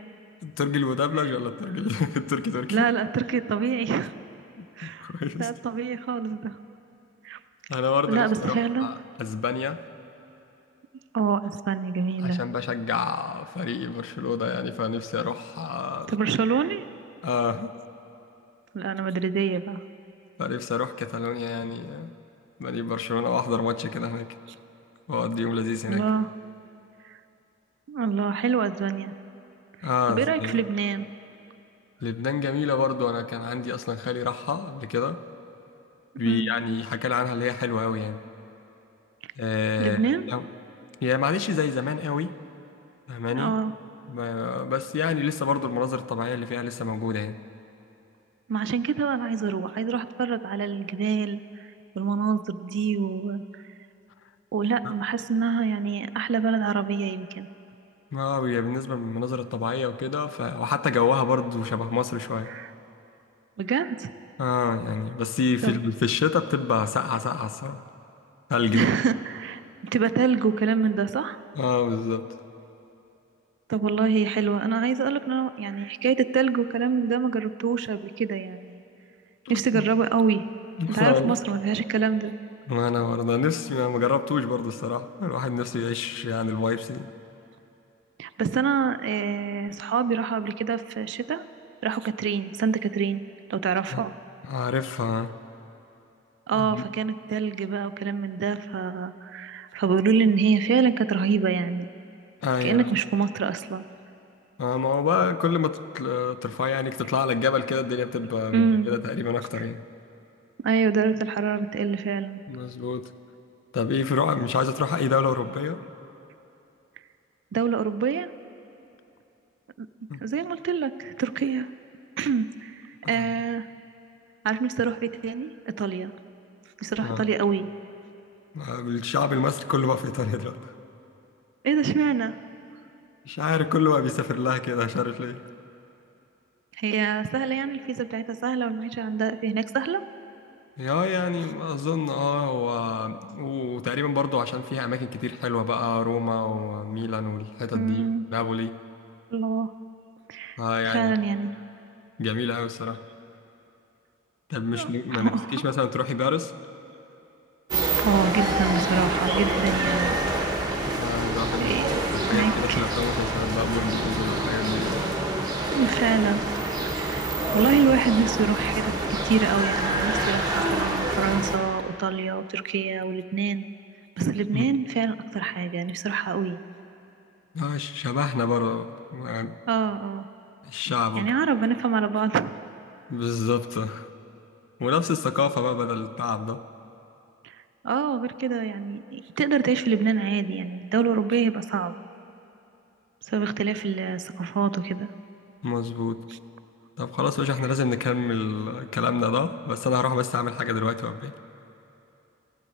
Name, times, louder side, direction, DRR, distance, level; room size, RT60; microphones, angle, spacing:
voice 1, 0.4-2.9 4.6-5.5 7.7-9.8 12.2-16.2 17.2-17.8 20.4-22.1 22.6-24.3 25.1-26.0 29.8-30.6 32.0-35.2 36.2-38.2 39.4-40.0 40.3-40.4 41.0-42.3 43.1-43.5 44.1-47.4 54.8-54.9 58.1-62.5 64.4-67.8 68.5-68.9 71.5-72.3 79.5-79.9 80.8-81.4 82.7-87.1 93.9-94.0 94.5-95.3 96.5-96.8 102.4-103.0 104.6-109.8 112.5-113.1 113.7-115.8 120.1-120.2 123.0-123.3 127.0-127.2 128.5-130.7 133.3-135.4 140.8-148.8 150.6-151.1 152.2-153.0 154.5-156.5 161.0-165.2 174.5-174.7 177.5-179.6 180.6-181.3 183.1-184.1 184.8-186.6 195.6-196.2 197.0-201.3, left 6 dB, 85° left, 13 dB, 0.4 m, -27 dB
voice 2, 2.7-4.1 4.8-5.1 5.4-6.6 7.2-7.4 8.1-8.9 11.1-12.4 16.1-16.9 18.7-19.8 25.9-26.3 27.9-29.1 30.1-31.1 36.3-36.5 39.8-40.2 43.3-43.7 48.5-51.4 52.0-53.4 54.5-57.5 62.5-62.7 63.6-64.1 65.6-65.7 68.7-71.4 73.7-78.8 79.5-80.4 80.9-82.3 88.2-91.4 91.8-93.2 93.5-94.1 96.5-101.9 102.6-103.8 108.5-108.9 110.6-112.4 117.5-118.3 119.8-119.9 120.2-121.7 122.2-122.7 123.1-123.7 124.4-125.5 125.8-126.1 126.8-127.7 131.6-132.3 136.8-140.0 147.7-148.3 149.3-149.7 150.3-151.5 154.8-155.6 157.8-160.2 161.6-162.9 163.7-163.8 165.7-166.4 166.9-167.3 167.5-168.9 169.2-173.7 174.2-176.6 179.7-180.3 181.2-182.5 187.8-191.9 193.3-195.1, right 6 dB, 65° right, 14 dB, 0.3 m, -25 dB
sound 1, 157.7-171.6, right 2 dB, 20° right, 0.8 m, -27 dB
16.0 x 7.9 x 4.1 m, 2.8 s
head